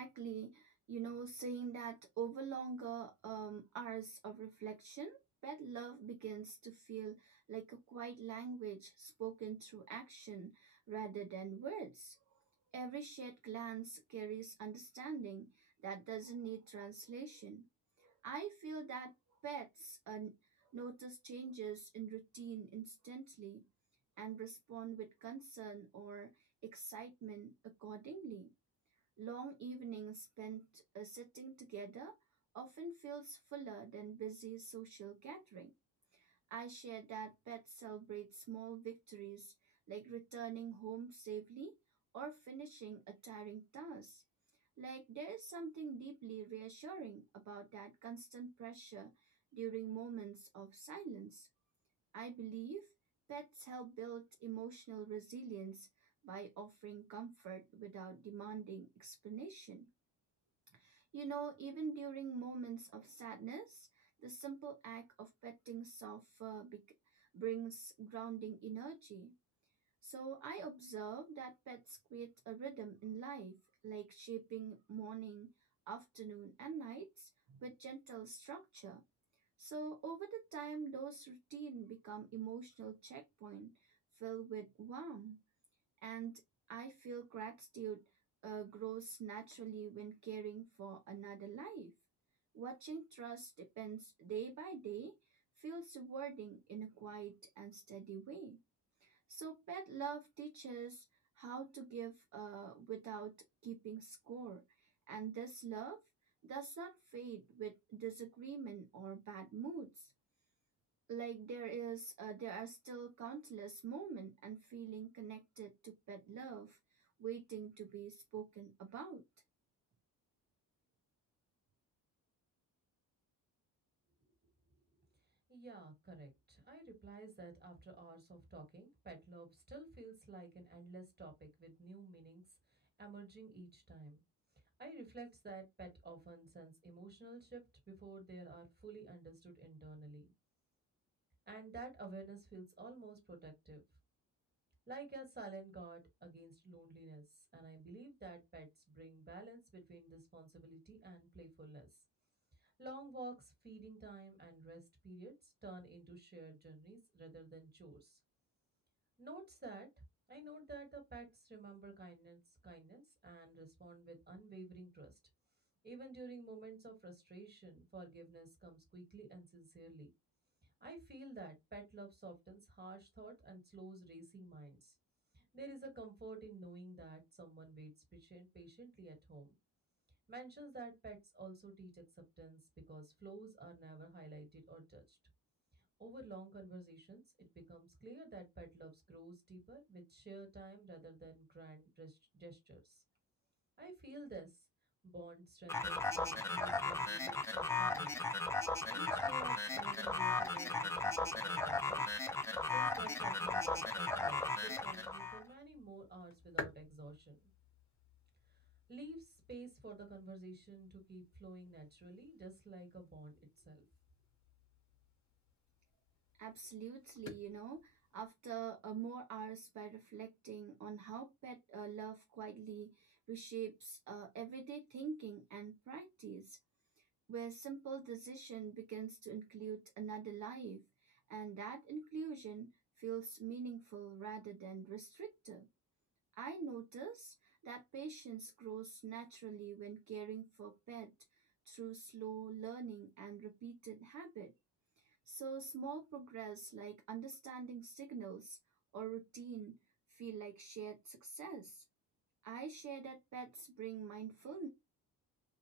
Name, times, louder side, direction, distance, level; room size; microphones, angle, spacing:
voice 1, 0.0-12.2 12.7-17.7 18.0-19.1 19.4-23.7 24.2-28.5 29.2-32.2 32.5-35.7 36.1-41.7 42.1-44.2 44.8-51.5 52.1-52.9 53.3-59.9 60.7-69.3 70.0-75.5 75.9-79.0 79.6-85.4 86.0-86.4 86.7-88.0 88.4-91.9 92.5-98.6 99.0-101.0 101.4-103.4 103.6-106.0 106.4-110.1 111.1-119.2 216.4-226.6 227.0-232.7 233.0-235.7 236.3-244.5 245.0-248.6 248.9-249.8 250.1-251.8 252.4-254.7, right 7 dB, 40° right, 0.6 m, -46 dB
voice 2, 125.5-132.4 133.0-134.2 134.8-140.3 141.5-143.8 144.9-147.2 147.5-151.9 152.6-158.2 159.2-159.9 160.3-165.1 165.8-170.1 170.8-174.9 175.3-179.5 180.3-182.0 182.4-182.6 182.9-185.2 186.0-193.0 193.8-194.5 195.0-198.2 198.9-202.0 202.7-207.4 208.9-213.9, right 3 dB, 20° right, 1.6 m, -52 dB
sound 1, 195.7-205.4, left 3 dB, 5° left, 0.3 m, -37 dB
sound 2, 204.1-218.3, left 4 dB, 35° left, 1.0 m, -55 dB
2.5 x 2.3 x 2.9 m
supercardioid pair, 55°, 47 cm